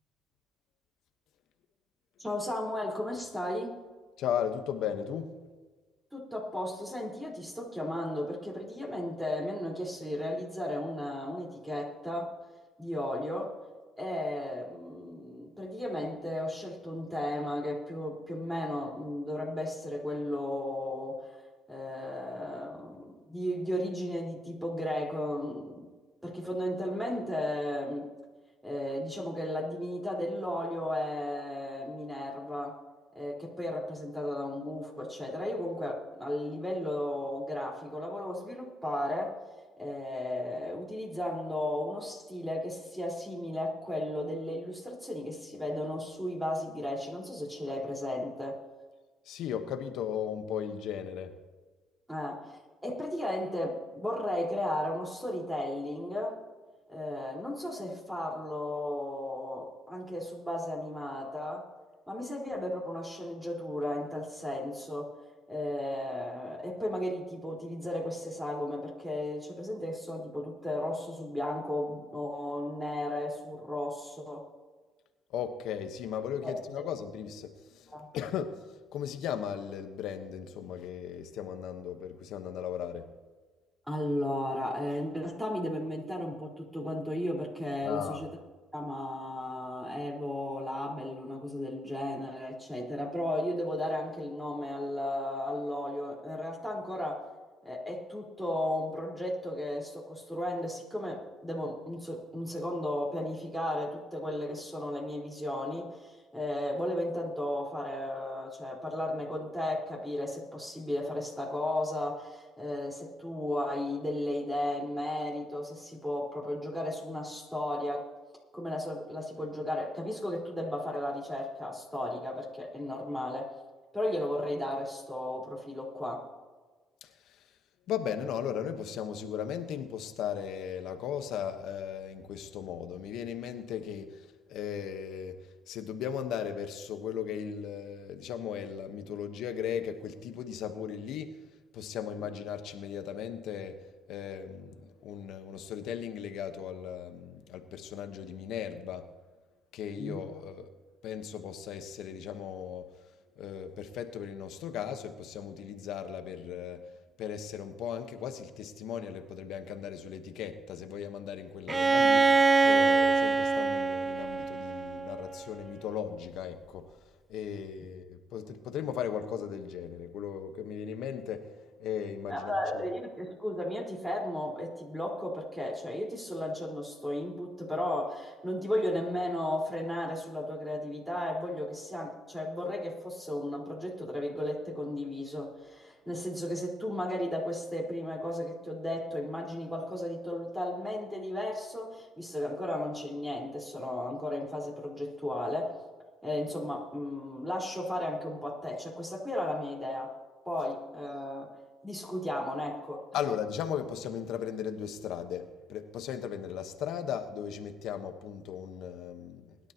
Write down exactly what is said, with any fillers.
Ciao Samuel, come stai? Ciao Ale, tutto bene tu? Tutto a posto. Senti, io ti sto chiamando perché praticamente mi hanno chiesto di realizzare una- un'etichetta di olio e mm, praticamente ho scelto un tema che più, più o meno mm, dovrebbe essere quello eh, di, di origine di tipo greco, mm, perché fondamentalmente mm, eh, diciamo che la divinità dell'olio è Minerva, eh, che poi è rappresentata da un buffo, eccetera. Io comunque a livello grafico la volevo sviluppare eh, utilizzando uno stile che sia simile a quello delle illustrazioni che si vedono sui vasi greci. Non so se ce l'hai presente. Sì, ho capito un po' il genere. Eh, e praticamente vorrei creare uno storytelling, eh, non so se farlo anche su base animata, ma mi servirebbe proprio una sceneggiatura in tal senso. Eh, e poi magari tipo utilizzare queste sagome perché c'è presente che sono tipo tutte rosso su bianco o nere su rosso. Ok, sì, ma volevo chiederti una cosa, in primis. Come si chiama il il brand, insomma, che stiamo andando, per cui stiamo andando a lavorare? Allora, eh, in realtà mi devo inventare un po' tutto quanto io perché la società si Ah, chiama Evo Label, una cosa del genere, eccetera. Però io devo dare anche il nome al- all'olio. In realtà ancora eh, è tutto un progetto che sto costruendo e siccome devo un, so- un secondo pianificare tutte quelle che sono le mie visioni, eh, volevo intanto fare, eh, cioè, parlarne con te, capire se è possibile fare sta cosa, eh, se tu hai delle idee in merito, se si può proprio giocare su una storia, come la, so- la si può giocare. Capisco che tu debba fare la ricerca storica perché è normale, però glielo vorrei dare sto profilo qua. va bene, no, allora noi possiamo sicuramente impostare la cosa eh, in questo modo. Mi viene in mente che eh, se dobbiamo andare verso quello che è il, eh, diciamo, è la mitologia greca, quel tipo di sapori lì, possiamo immaginarci immediatamente ehm, un- uno storytelling legato al, al personaggio di Minerva, che io eh, penso possa essere, diciamo, eh, perfetto per il nostro caso e possiamo utilizzarla per, eh, per essere un po' anche quasi il testimonial che potrebbe anche andare sull'etichetta, se vogliamo andare in quella roba lì, eh, sempre stando in, in ambito di narrazione mitologica, ecco. E pot- potremmo fare qualcosa del genere. Quello che mi viene in mente è Allora, immaginarci. io ti- scusami, io ti fermo e ti blocco perché, cioè, io ti sto lanciando sto input, però non ti voglio nemmeno frenare sulla tua creatività e voglio che sia, cioè, vorrei che fosse un progetto, tra virgolette, condiviso. Nel senso che se tu magari da queste prime cose che ti ho detto immagini qualcosa di totalmente diverso, visto che ancora non c'è niente, sono ancora in fase progettuale, eh, insomma, mh, lascio fare anche un po' a te. Cioè, questa qui era la mia idea. Poi, eh, discutiamone, ecco. Allora, diciamo che possiamo intraprendere due strade. Pre- Possiamo intraprendere la strada dove ci mettiamo appunto un, ehm,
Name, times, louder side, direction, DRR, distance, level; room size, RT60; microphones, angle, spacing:
voice 1, 2.2-3.8 6.1-12.3 12.8-13.5 14.0-21.3 21.7-25.9 26.2-28.1 28.6-32.8 33.1-39.4 39.8-48.6 52.1-56.4 56.9-61.6 62.1-65.1 65.5-74.5 76.4-76.9 77.9-78.1 83.9-88.3 88.7-97.3 97.6-118.1 118.5-123.5 123.9-126.3 150.0-150.2 172.3-195.7 196.2-200.1 200.4-201.5 201.8-203.0, left 1 dB, 5° right, -2 dB, 4.6 m, -35 dB
voice 2, 4.2-5.3 49.2-51.3 75.3-83.1 87.8-88.2 127.0-127.5 127.9-135.4 135.7-141.4 141.7-143.8 144.1-149.1 149.7-150.7 151.0-152.9 153.4-156.9 157.2-166.9 167.3-172.8 203.1-209.6, left 8 dB, 75° left, 8 dB, 1.2 m, -37 dB
Bowed string instrument, 161.7-165.5, right 4 dB, 25° right, 0.5 m, -24 dB
20.5 x 12.0 x 3.0 m, 1.3 s
cardioid pair, 85°, 0 cm